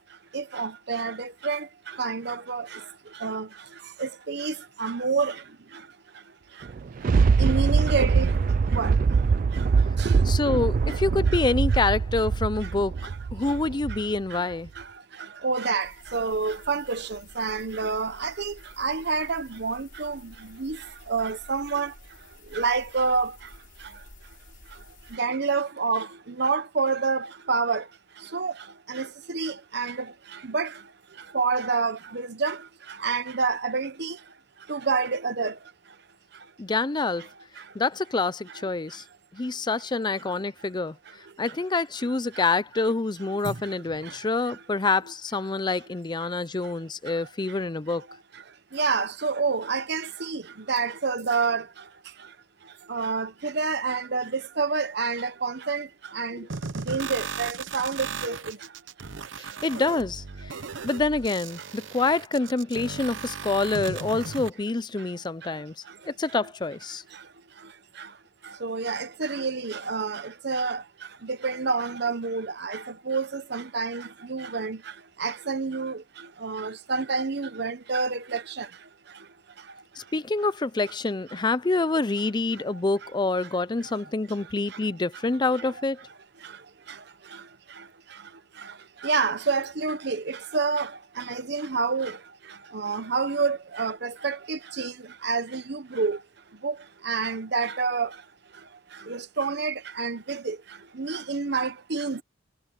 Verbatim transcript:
if after a different kind of a, uh, space, a more imaginative one. So, if you could be any character from a book, who would you be and why? Oh, that so fun questions, and uh, I think I had a want to be uh, someone like uh, Gandalf of not for the power, so unnecessary, and but for the wisdom and the ability to guide other. Gandalf. That's a classic choice. He's such an iconic figure. I think I'd choose a character who's more of an adventurer, perhaps someone like Indiana Jones if he were in a book. Yeah, so oh, I can see that uh, the uh, thriller and uh, discover and uh, consent and danger that sound exhausting. It does. But then again, the quiet contemplation of a scholar also appeals to me sometimes. It's a tough choice. So yeah, it's a really uh, it's a depend on the mood. I suppose sometimes you went action, you uh, sometimes you went uh, reflection. Speaking of reflection, have you ever reread a book or gotten something completely different out of it? Yeah, so absolutely, it's uh, amazing how uh, how your uh, perspective change as you grow. Book and that uh, resonated and with me in my teens.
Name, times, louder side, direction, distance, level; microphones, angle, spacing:
voice 1, 0.3-1.6 2.0-2.7 3.2-3.5 4.0-4.5 4.8-5.3 7.4-8.3 8.7-8.9 10.0-10.1 15.4-20.2 20.6-20.8 21.1-21.9 22.5-23.3 25.2-26.1 26.4-27.8 28.3-28.5 28.9-30.0 30.5-30.7 31.3-32.6 33.0-34.2 34.7-35.5 48.7-50.4 50.7-51.6 52.9-55.9 56.1-56.4 56.9-58.4 68.6-70.8 71.2-74.8 75.2-76.0 76.4-78.7 89.0-90.9 91.2-92.1 92.7-94.9 95.2-96.2 96.6-96.7 97.0-98.1 99.1-100.6 101.0-102.2, right 4 dB, 60° right, 1.0 m, -27 dB
Thunder, 6.6-14.2 14.7-14.8, right 5 dB, 45° right, 0.3 m, -23 dB
voice 2, 10.2-12.9 13.3-14.7 36.6-37.3 37.7-39.0 39.3-41.0 41.4-48.1 56.4-56.5 59.4-65.7 66.0-67.0 80.0-86.0, left 3 dB, 25° left, 0.5 m, -27 dB
sound 1, 15.8-25.2, left 2 dB, 50° left, 7.4 m, -51 dB
sound 2, 56.5-64.5, right 5 dB, 90° right, 0.9 m, -37 dB
head